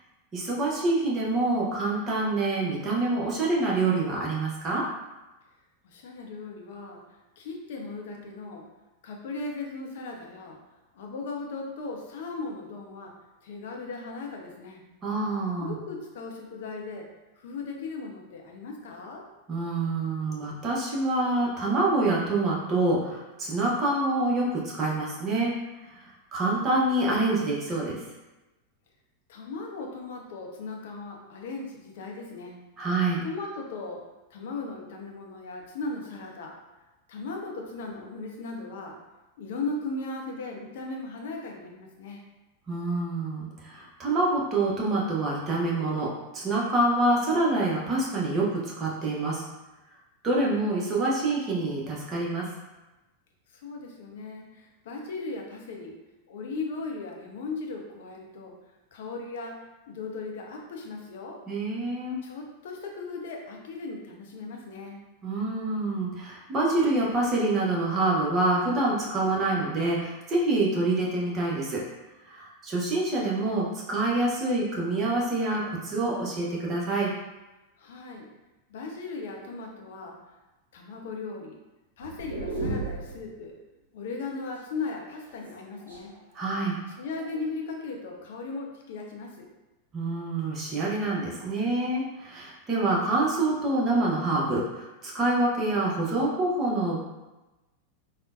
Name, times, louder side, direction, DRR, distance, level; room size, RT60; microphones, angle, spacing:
voice 1, 0.3-4.9 15.0-15.8 19.5-25.6 25.9-28.0 32.8-33.2 42.7-49.4 50.2-52.5 61.5-62.2 65.2-71.9 72.3-77.1 86.3-86.8 89.9-97.0, right 2 dB, 25° right, -4 dB, 0.8 m, -26 dB
voice 2, 5.8-8.7 9.0-10.6 10.9-13.2 13.4-14.8 15.6-17.1 17.4-19.2 29.3-32.6 33.2-34.0 34.3-36.6 37.1-39.0 39.4-42.2 53.5-56.0 56.3-58.6 58.9-61.4 62.2-65.0 77.8-78.3 78.7-80.2 80.7-81.6 82.0-83.5 83.9-86.2 87.0-89.5, left 3 dB, 55° left, 1 dB, 0.5 m, -37 dB
sound 1, 82.0-83.3 85.1-86.2 87.0-87.4, right 2 dB, 75° right, 0.6 m, -34 dB
3.7 x 2.1 x 2.4 m, 1.1 s
figure-of-eight pair, 90°, 0 cm